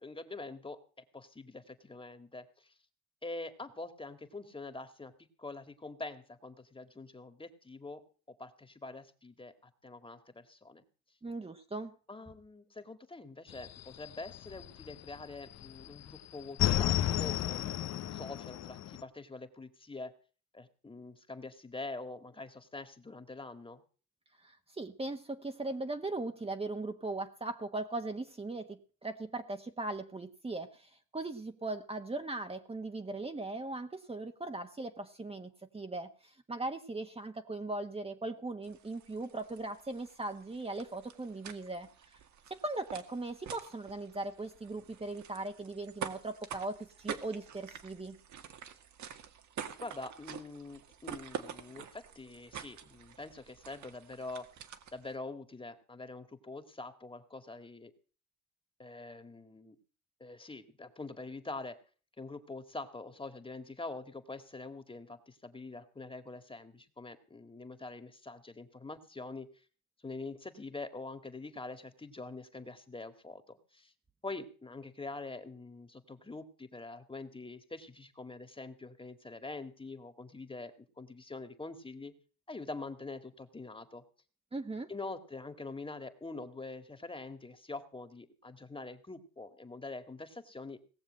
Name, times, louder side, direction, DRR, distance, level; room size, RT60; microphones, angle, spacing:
voice 1, 0.0-0.8 1.1-2.7 3.2-5.1 5.4-8.0 8.4-10.8 12.1-17.7 18.1-20.1 20.5-23.8 49.8-54.5 54.9-57.9 58.8-59.8 60.2-61.8 62.2-69.7 70.0-73.9 74.2-82.1 82.5-84.0 84.9-90.8, left 3 dB, 15° left, 10 dB, 2.0 m, -45 dB
voice 2, 11.2-11.9 24.4-41.9 42.5-48.2 84.5-84.9, right 2 dB, 20° right, 6 dB, 1.3 m, -39 dB
sound 1, 13.5-15.2 15.5-19.0, left 12 dB, 60° left, 0.8 m, -32 dB
sound 2, 38.6-55.2, right 8 dB, 70° right, 2.0 m, -47 dB
18.5 x 7.2 x 7.5 m, 0.40 s
cardioid pair, 90°, 30 cm